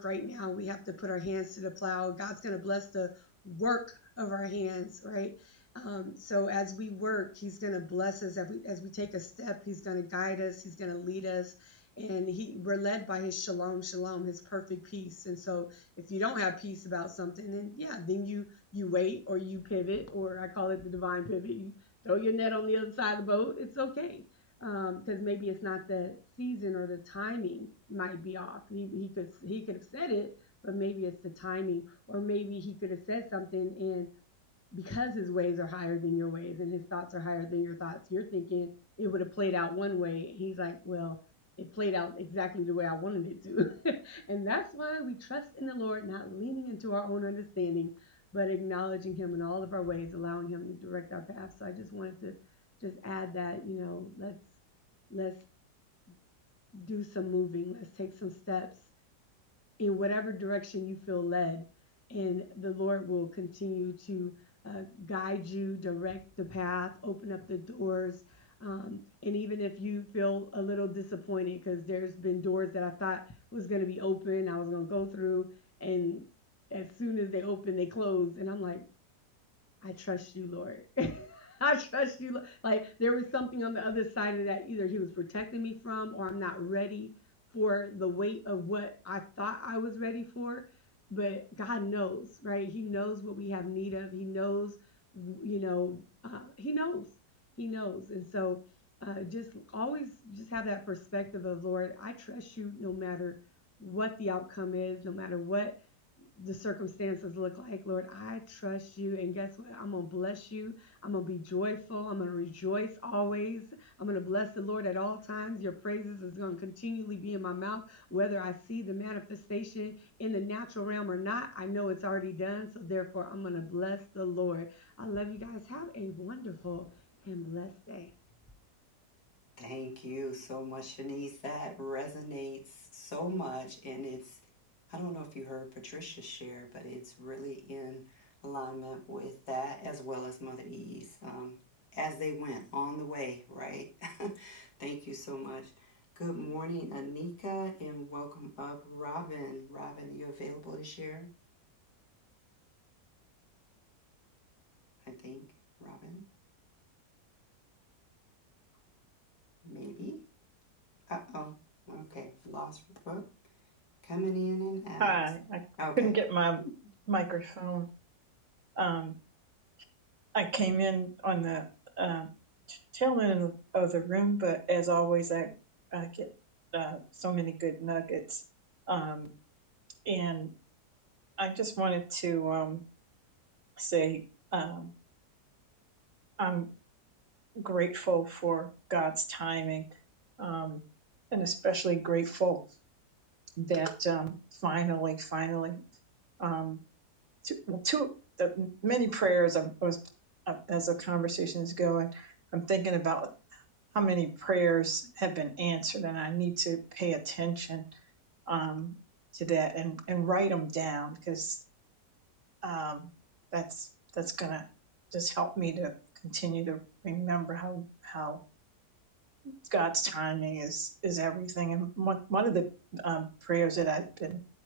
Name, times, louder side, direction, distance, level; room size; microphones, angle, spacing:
voice 1, 0.0-3.1 3.4-18.4 18.7-21.7 22.0-24.2 24.6-30.3 30.6-34.1 34.7-38.7 39.0-41.2 41.6-47.9 48.3-52.3 52.8-54.3 55.1-55.3 56.7-58.7 59.8-61.6 62.1-64.3 64.6-68.2 68.6-73.2 73.5-75.5 75.8-76.3 76.7-78.9 79.8-87.1 87.5-90.6 91.1-94.7 95.1-97.0 97.6-98.6 99.0-103.3 103.8-105.7 106.4-119.9 120.2-126.9 127.2-128.1, left 3 dB, 10° left, 0.8 m, -34 dB
voice 2, 129.6-134.4 134.9-141.6 141.9-151.3 155.0-155.5 155.8-156.3 159.6-160.2 161.1-161.5 161.9-163.3 164.0-165.2 165.8-166.1, equal, 65° left, 2.6 m, -40 dB
voice 3, 165.0-165.6 166.0-166.6 167.1-167.9 168.8-169.1 170.3-171.6 172.0-172.3 172.7-175.5 175.9-176.3 176.7-178.4 178.9-179.3 180.0-180.5 181.4-182.8 183.8-184.2 184.5-184.9 186.4-186.7 187.5-189.8 190.4-190.8 191.3-192.6 193.6-194.3 194.6-195.8 196.4-196.8 197.4-198.1 198.4-200.0 200.5-203.3 203.9-207.8 208.5-208.9 209.3-211.6 212.6-213.1 213.5-213.9 214.2-214.6 215.1-215.9 216.2-218.4 219.7-222.7 222.9-224.4, right 5 dB, 50° right, 1.3 m, -31 dB
9.4 x 8.2 x 3.4 m
omnidirectional pair, 1.9 m